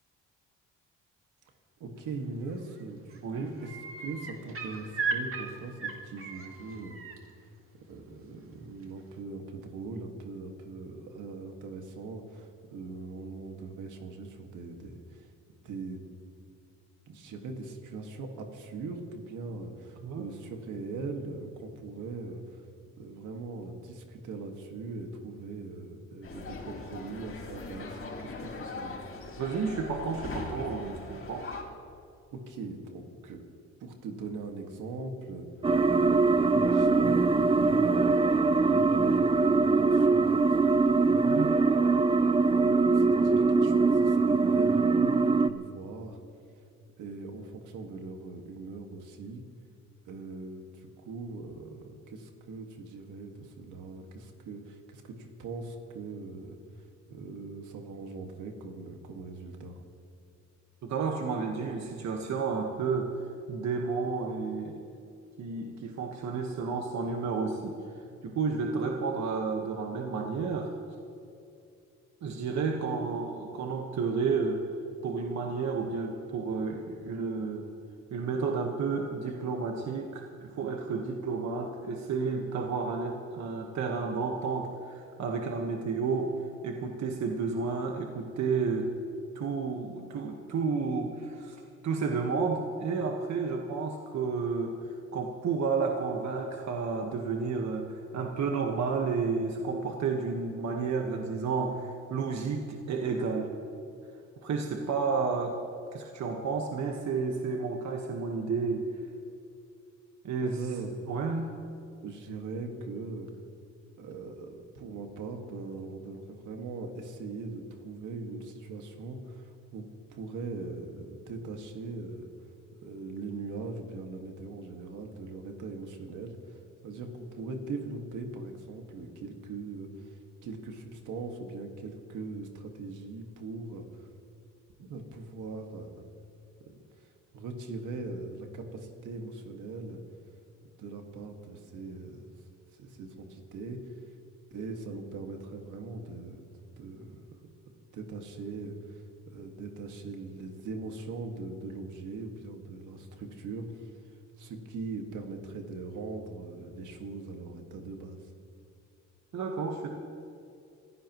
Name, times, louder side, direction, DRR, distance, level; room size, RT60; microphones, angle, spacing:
voice 1, 1.8-7.0 7.9-15.3 15.6-16.0 17.1-22.7 23.0-29.0 32.3-33.4 33.8-35.7 36.1-37.2 37.5-40.7 42.4-46.2 47.0-49.4 50.1-56.6 57.1-59.8 110.4-111.1 111.3-111.4 112.0-113.3 114.0-122.3 122.8-134.1 134.8-136.1 136.7-140.0 140.8-142.3 142.8-144.0 144.5-146.5 146.8-147.4 147.9-153.9 154.4-158.3, right 3 dB, 80° right, 3 dB, 2.1 m, -41 dB
sound 1, 2.5-2.8 3.1-7.2 8.8-8.9, right 5 dB, 45° right, 2.1 m, -36 dB
sound 2, 26.2-31.6, left 3 dB, 45° left, 4.3 m, -41 dB
voice 2, 29.4-31.5 41.1-41.6 60.8-63.1 63.5-64.8 65.4-67.8 68.2-70.7 72.2-74.6 75.0-77.7 78.1-86.3 86.6-88.9 89.3-103.5 104.4-105.6 105.9-108.9 110.2-110.6 111.1-111.5 159.3-159.9, right 4 dB, 65° right, 2 dB, 1.5 m, -31 dB
sound 3, 35.6-45.5, right 4 dB, 20° right, 0.5 m, -23 dB
27.5 x 15.5 x 3.2 m, 2.5 s
cardioid pair, 90°, 30 cm